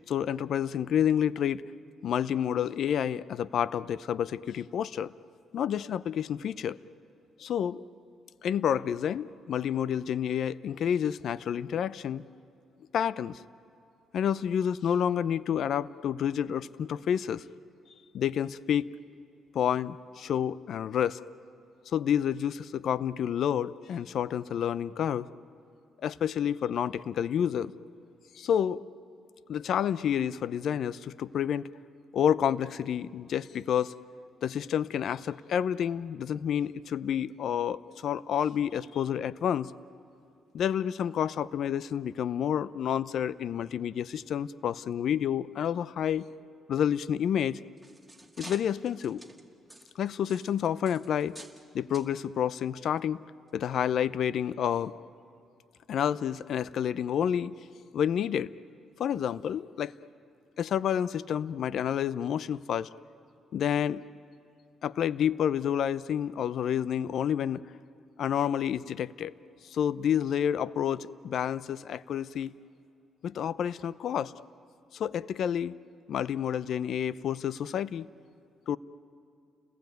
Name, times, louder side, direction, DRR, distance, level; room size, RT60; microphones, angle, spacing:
voice 1, 0.1-1.6 2.0-5.1 5.5-6.8 7.4-7.8 8.4-12.2 12.9-13.4 14.1-17.4 18.1-18.9 19.5-21.2 21.9-25.3 26.0-27.7 28.3-28.8 29.5-31.7 32.1-33.9 34.4-39.7 40.5-46.3 46.7-47.6 48.4-49.2 50.0-51.4 51.7-53.2 53.5-54.9 55.9-57.5 57.9-58.5 59.0-59.9 60.6-62.9 63.5-64.0 64.8-67.6 68.2-69.3 69.6-72.5 73.2-74.3 74.9-75.7 76.1-78.1 78.7-78.8, left 9 dB, 65° left, 18 dB, 0.6 m, -29 dB
sound 1, 47.6-51.6 51.9-52.1 52.9-53.0 53.5-53.6, right 2 dB, 10° right, 2.0 m, -50 dB
30.0 x 21.0 x 9.3 m, 2.7 s
cardioid pair, 90°, 0 cm